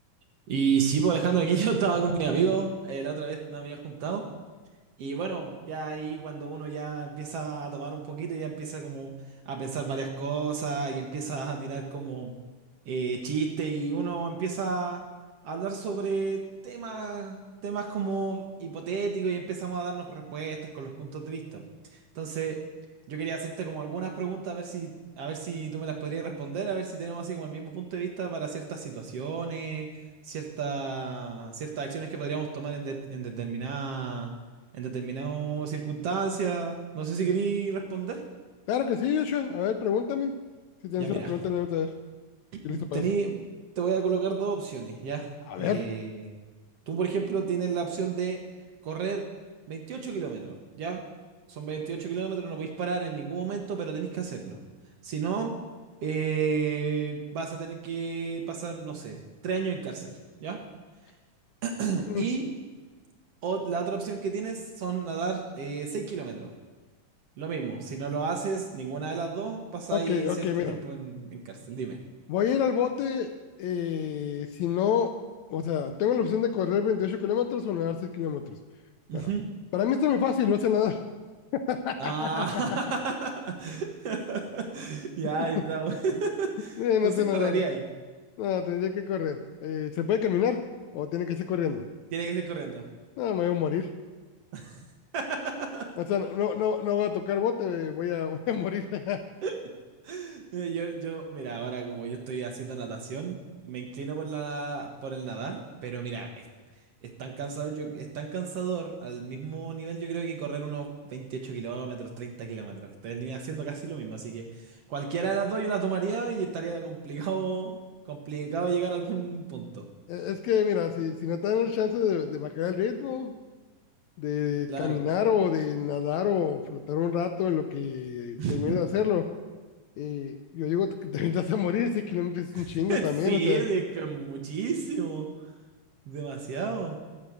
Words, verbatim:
Y sí, pues Alejandro, aquí yo estaba con mi amigo, eh, la otra vez nos había juntado. Y bueno, ya ahí cuando uno ya empieza a tomar un poquito, ya empieza como a pensar varias cosas y empieza a tirar como eh, chistes y uno empieza a hablar sobre temas, temas como hipotéticos y empezamos a darnos respuestas con los puntos de vista. Entonces, yo quería hacerte como algunas preguntas a ver si, a ver si tú me las podrías responder, a ver si tenemos así como el mismo punto de vista para ciertas situaciones, ciertas ciertas acciones que podríamos tomar en, de- en determinada, en determinadas circunstancias. No sé si queréis responder. Claro que sí, Joshua. A ver, pregúntame. Si Ya tienes una mira, pregunta, me gusta ver. Estoy listo para eso. tení- te voy a colocar dos opciones, ¿ya? A ver. Eh, tú, por ejemplo, tienes la opción de correr veintiocho kilómetros, ¿ya? Son veintiocho kilómetros, no podéis parar en ningún momento, pero tenéis que hacerlo. Si no, eh, vas a tener que pasar, no sé, tres años en cárcel, ¿ya? Y o- la otra opción que tienes son nadar eh, seis kilómetros. Lo mismo, si no lo haces, ninguna de las dos, Ok, pasáis ok, cierto mira. tiempo en, en cárcel. Dime. Voy a ir al bote eh, si no, o sea, tengo la opción de correr veintiocho kilómetros o nadar seis kilómetros. Bueno, para mí está muy fácil, no sé nadar. Ah, ya, entramos. Eh, no sé Entonces nadar. correría ahí. No, tendría que correr. Eh, ¿se puede caminar o tiene que ser corriendo? Tiene que ser corriendo. No, me voy a morir. O sea, no, no, no voy a tocar bote, voy a, voy a morir. Eh, Yo, yo, mira, ahora como yo estoy haciendo natación, me inclino por la, por el nadar, pero mira, es, es tan cansador, yo- es tan cansador al mismo nivel, yo creo que correr unos veintiocho kilómetros, treinta kilómetros. Termina haciendo casi lo mismo, así que cualquiera de las dos yo la tomaría y estaría complicado, complicado llegar a algún punto. Es que, mira, si, si no te dan el chance de, de bajar el ritmo, de caminar Claro. o de nadar o flotar un rato en lo que termines de hacerlo, eh, yo digo que te vas a morir, si kilómetros es un chingo también, o Sí, sea, es que muchísimo, demasiado.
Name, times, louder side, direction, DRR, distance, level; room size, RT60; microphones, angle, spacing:
voice 1, 0.5-4.2 5.0-9.1 9.5-12.3 12.9-15.0 15.4-21.6 21.9-22.6 23.1-29.9 30.2-34.3 34.7-38.2 41.0-41.3 42.7-43.4 43.8-45.3 45.6-46.3 46.9-48.4 48.8-49.2 49.7-51.0 51.5-54.6 55.0-55.6 56.0-59.2 59.4-60.6 61.6-62.5 63.4-66.5 67.4-72.0 79.1-79.5 82.0-87.8 92.1-92.8 94.5-94.8 95.1-95.9 99.4-99.5 100.0-103.4 103.6-106.4 107.2-117.8 118.1-119.9 124.7-125.0 128.4-128.8 132.5-135.3 136.1-137.0, right 5 dB, 60° right, 3 dB, 1.9 m, -31 dB
voice 2, 38.7-40.3 40.8-41.9 42.6-43.0 45.5-45.9 62.1-62.3 69.9-70.8 72.3-73.3 73.6-75.2 75.5-78.6 79.1-79.3 79.7-81.0 81.5-82.8 86.8-87.6 88.4-90.6 90.9-91.8 93.2-93.9 96.0-99.2 120.1-123.3 124.2-129.3 130.0-133.6, left 8 dB, 75° left, 7 dB, 1.8 m, -28 dB
13.0 x 7.4 x 7.9 m, 1.3 s
omnidirectional pair, 3.7 m